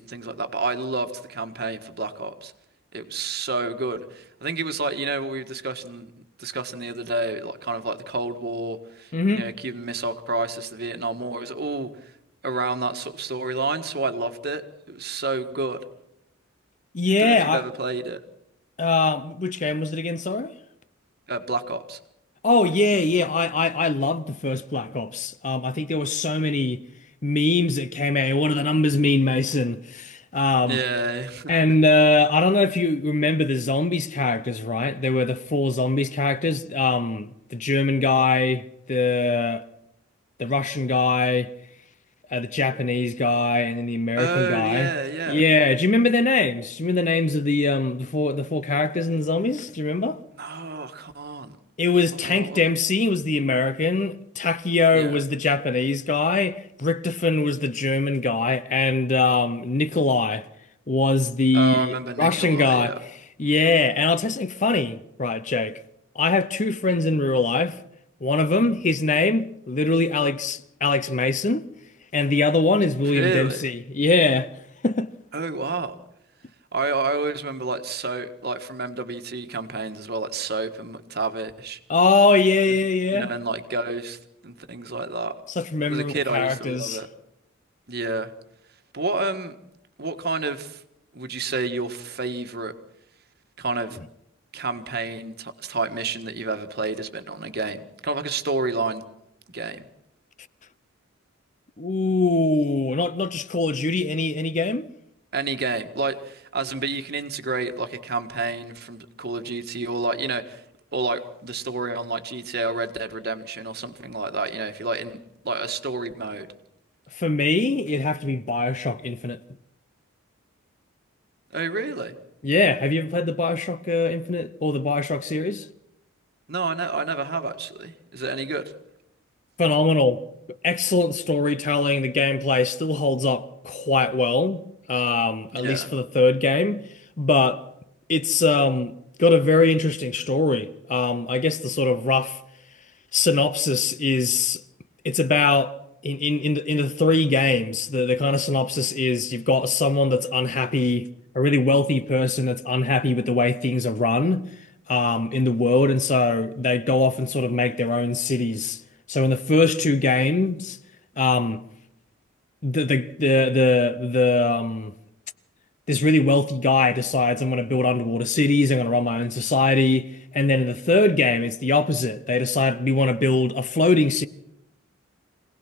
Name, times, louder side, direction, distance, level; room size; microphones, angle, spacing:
voice 1, 0.0-2.5 2.9-6.1 6.4-12.1 12.4-15.8 17.2-18.2 21.3-22.0 30.6-31.7 44.2-45.4 50.4-51.6 52.2-52.6 54.9-55.2 61.5-63.0 73.0-73.6 75.3-75.9 76.7-81.8 82.7-82.8 83.1-85.3 85.9-87.1 87.9-88.3 88.9-89.5 90.0-90.8 91.1-92.7 93.6-94.0 94.5-99.0 99.5-99.9 105.3-110.6 110.9-115.2 115.4-116.5 121.5-122.1 126.5-128.6 135.5-135.9, right 3 dB, 50° right, 1.6 m, -29 dB
voice 2, 9.1-9.5 16.9-17.6 18.8-20.5 22.4-26.8 27.2-30.8 31.5-38.6 38.9-39.6 40.4-41.5 42.3-44.9 45.3-50.2 51.8-60.4 60.9-62.9 63.4-65.8 66.2-67.8 68.2-71.6 72.1-74.5 74.8-75.1 81.9-83.3 85.6-87.0 101.8-104.9 117.2-119.4 122.4-125.7 129.6-130.2 130.6-134.6 134.9-136.8 137.2-137.6 138.1-142.4 143.1-144.6 145.0-145.8 146.0-151.1 151.3-154.4 154.9-158.8 159.1-160.8 161.2-161.6 162.6-164.9 165.9-174.3, left 3 dB, 35° left, 0.7 m, -22 dB
25.0 x 18.0 x 6.1 m
head